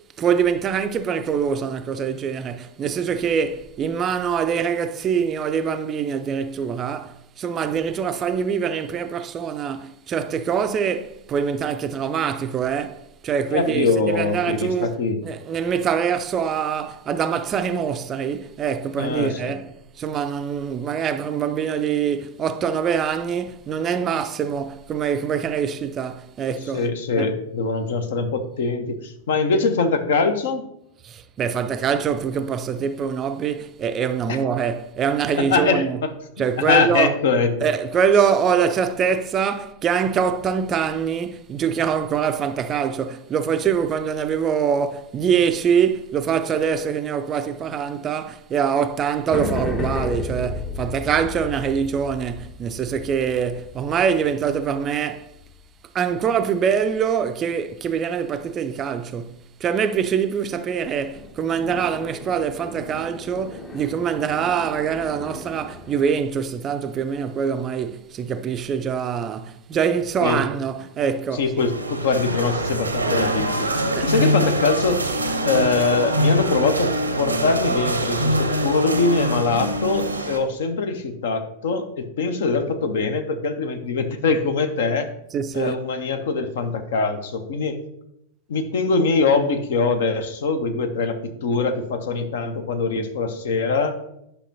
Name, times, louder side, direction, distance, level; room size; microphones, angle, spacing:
voice 1, 0.2-26.9 27.2-27.3 31.0-36.0 36.4-37.2 37.6-55.3 55.9-71.5 74.0-74.1 85.3-85.8, right 7 dB, 25° right, 0.4 m, -24 dB
voice 2, 13.5-15.2 19.0-19.5 26.7-30.7 35.4-36.1 36.7-37.5 70.2-70.4 71.4-75.0 75.4-76.9 77.2-85.1 85.5-87.8 88.5-94.0, left 4 dB, 60° left, 0.7 m, -23 dB
boom crash, 49.3-55.8 61.1-66.0, left 3 dB, 20° left, 0.7 m, -34 dB
sound 1, 71.6-80.4, right 1 dB, 80° right, 0.7 m, -23 dB
10.0 x 5.8 x 2.7 m
figure-of-eight pair, 90°, 0 cm